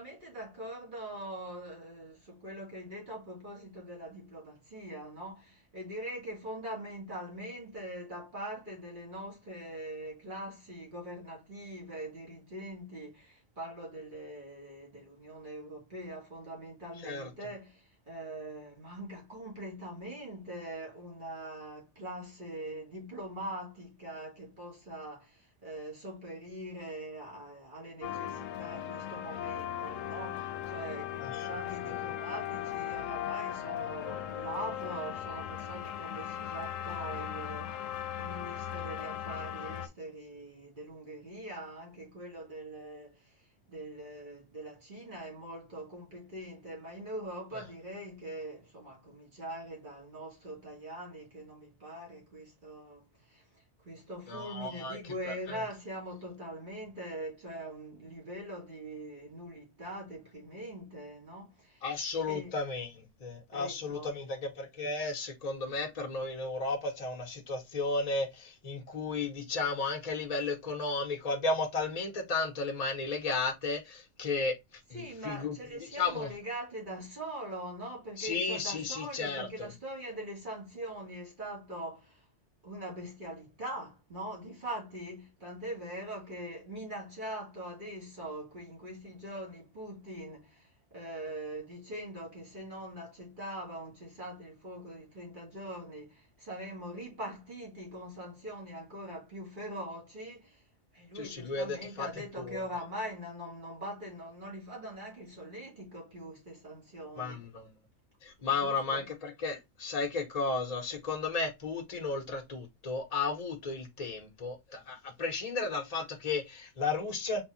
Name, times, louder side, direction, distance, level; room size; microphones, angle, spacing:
voice 1, 0.0-43.3 43.7-61.9 62.2-62.5 63.5-64.2 74.9-82.3 82.6-100.6 100.9-107.4 108.5-109.1, right 1 dB, 40° right, 2.1 m, -42 dB
sound 1, 28.0-39.9, left 10 dB, 90° left, 1.0 m, -38 dB
voice 2, 54.3-55.0 55.3-55.6 61.8-74.5 74.9-75.5 76.0-76.3 78.2-79.7 101.1-102.1 102.4-102.6 107.2-107.7 108.2-117.4, left 3 dB, 30° left, 1.1 m, -34 dB
4.1 x 3.2 x 3.1 m
omnidirectional pair, 1.3 m